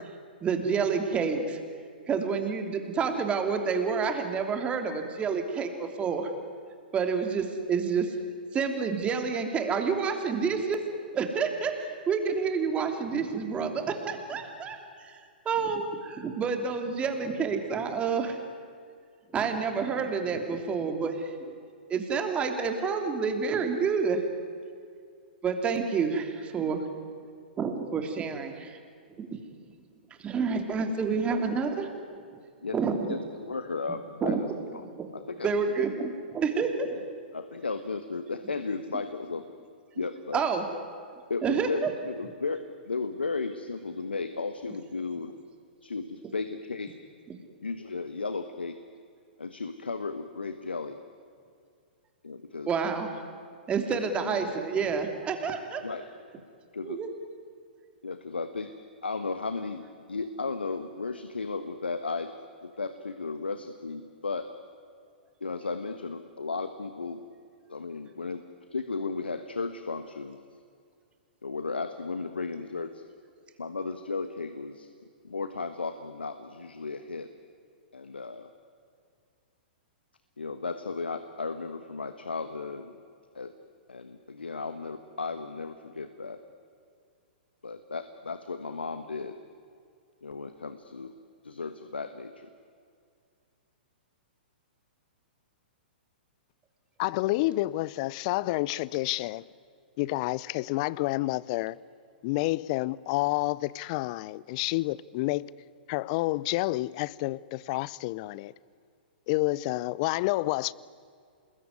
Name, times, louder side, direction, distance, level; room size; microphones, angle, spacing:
voice 1, 0.4-1.6 2.1-6.3 6.9-8.2 8.5-10.8 11.1-18.4 19.3-21.5 21.9-24.2 25.4-26.8 27.6-28.8 29.2-29.4 30.2-32.2 32.7-33.2 34.2-34.4 34.8-35.1 35.4-37.0 40.3-40.7 41.4-41.9 47.3-47.4 52.7-53.3 53.7-55.8 56.8-57.1, right 5 dB, 20° right, 3.1 m, -29 dB
voice 2, 33.1-34.3 34.7-34.8 35.3-35.5 37.3-39.4 39.9-40.4 41.3-45.3 45.8-46.9 47.6-48.7 49.4-51.0 52.2-52.7 54.2-54.5 55.8-56.1 56.7-57.0 58.0-58.7 59.0-59.8 60.1-62.3 62.6-64.5 65.4-67.2 67.7-68.4 68.7-70.4 71.4-73.0 73.6-74.9 75.2-77.3 77.9-78.5 80.4-82.9 83.3-83.5 83.9-86.4 87.6-89.4 90.2-91.1 91.4-92.5, left 4 dB, 85° left, 1.3 m, -35 dB
voice 3, 97.0-99.4 100.0-101.8 102.2-105.5 105.9-108.5 109.3-110.7, left 19 dB, 45° left, 0.6 m, -29 dB
26.5 x 21.0 x 9.7 m
hypercardioid pair, 115°, 5 cm